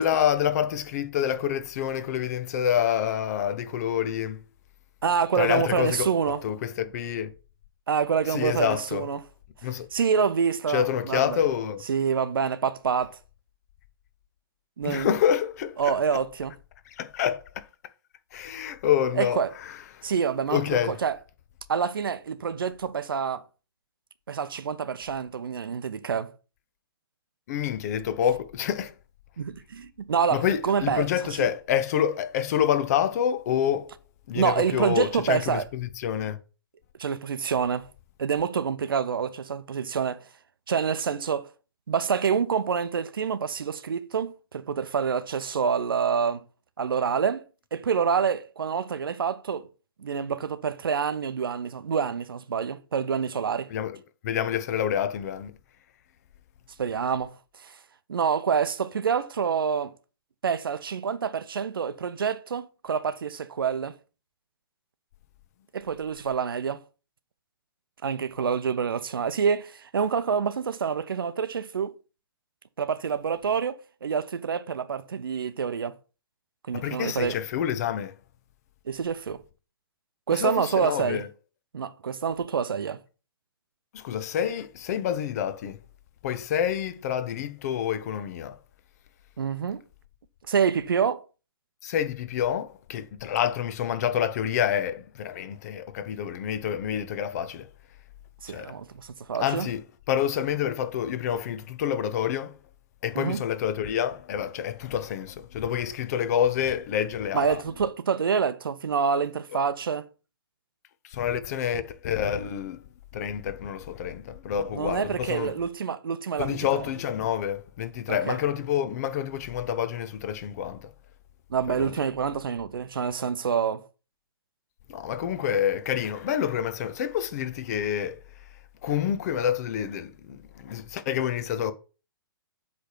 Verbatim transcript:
della, della parte scritta, della correzione con l'evidenza da- dei colori, Ah, quella tra che le non può altre fare cose che ho nessuno. fatto. Questa qui. Ah, quella che non Sì, può fare esatto. nessuno. Non so, Sì, l'ho ci hai vista. dato un'occhiata Vabbè. o... Sì, va bene, pat pat. Dai. Oh, è ottimo. Oh E no. qua... Sì, vabbè, ma non Ok. troppo. Cioè, alla fine il progetto pesa, pesa al cinquanta per cento, quindi niente di che. Minchia, hai detto poco. Cioè, No, ma allora, poi come il progetto, pensa? cioè, è solo, è solo valutato o viene No, il proprio... cioè, progetto c'è anche pesa, un'esposizione? c'è l'esposizione ed è molto complicato l'accesso all'esposizione. Cioè, nel senso, basta che un componente del team passi lo scritto per poter fare l'accesso al- all'orale e poi l'orale, quando una volta che l'hai fatto, viene bloccato per tre anni o due anni, se- due anni se non sbaglio, per due anni solari. Vediamo, vediamo di essere laureati in due anni. Speriamo. No, questo più che altro pesa al cinquanta per cento il progetto con la parte di S Q L e poi tra due si fa la media, anche con l'algebra relazionale. Sì, è, è un calcolo abbastanza strano perché sono tre C F U per la parte di laboratorio e gli altri tre per la parte di teoria. Ma Quindi non perché ne sei farei C F U l'esame? di sei C F U. Pensavo Quest'anno fosse solo la sei. nove. No, quest'anno tutto la sei. Eh. Scusa, sei basi di dati, poi sei tra diritto o economia, Mhm. sei P P O. sei di P P O, che tra l'altro mi sono mangiato la teoria e veramente ho capito perché mi avevi detto, mi avevi detto che era facile. Sì, era Cioè, molto abbastanza facile. anzi, paradossalmente aver fatto, io prima ho finito tutto il laboratorio e poi mi Mhm. sono letto la teoria e va- cioè, è tutto ha senso. Cioè, dopo che hai scritto le cose, leggerle Ma hai letto ha... tutto- tutta la teoria, hai letto fino alle interfacce. Sono le lezioni eh, trenta, non lo so, trenta, però dopo Non è guardo. Però perché l- sono, l'ultima l'ultima è la sono diciotto, ventitré. diciannove, ventitré. Ok. Mancano tipo, mi mancano tipo cinquanta pagine su trecentocinquanta. Vabbè, le ultime Però... di quaranta sono inutili. Cioè, nel senso... No, ma comunque è carino. Bello programmazione. Sai, posso dirti che comunque mi ha dato delle... del- Sai che avevo iniziato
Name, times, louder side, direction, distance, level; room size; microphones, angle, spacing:
voice 1, 0.0-4.4 5.4-7.3 8.3-9.0 9.6-9.9 10.7-11.8 14.8-16.2 16.9-17.6 18.3-20.1 20.5-20.9 27.5-28.9 30.3-33.9 34.3-36.4 53.7-55.5 76.7-78.1 80.3-81.3 83.9-85.8 86.2-88.6 91.8-97.7 98.5-98.7 99.4-102.6 103.0-107.6 111.0-112.8 113.1-115.5 116.4-120.9 121.8-121.9 124.9-128.2 128.8-131.7, left 9 dB, 45° left, 0.7 m, -27 dB
voice 2, 5.0-6.4 7.9-9.2 9.9-11.4 11.9-13.1 14.8-15.1 15.8-16.5 19.2-19.5 20.0-21.2 21.7-23.4 24.3-26.3 29.4-31.1 31.4-31.5 34.3-35.6 37.0-37.9 38.2-40.2 40.7-41.5 41.9-46.4 46.8-47.4 47.7-49.7 50.0-53.7 56.8-57.3 57.6-57.7 58.1-59.9 60.4-63.9 65.7-66.8 68.0-71.9 72.8-76.0 76.7-77.4 78.9-79.4 80.3-81.2 81.7-83.0 89.4-89.8 90.5-91.2 98.4-99.7 103.1-103.4 107.3-110.1 114.7-116.8 118.1-118.4 121.5-123.8, right 6 dB, 70° right, 0.7 m, -27 dB
7.9 x 3.4 x 4.5 m
figure-of-eight pair, 120°, 12 cm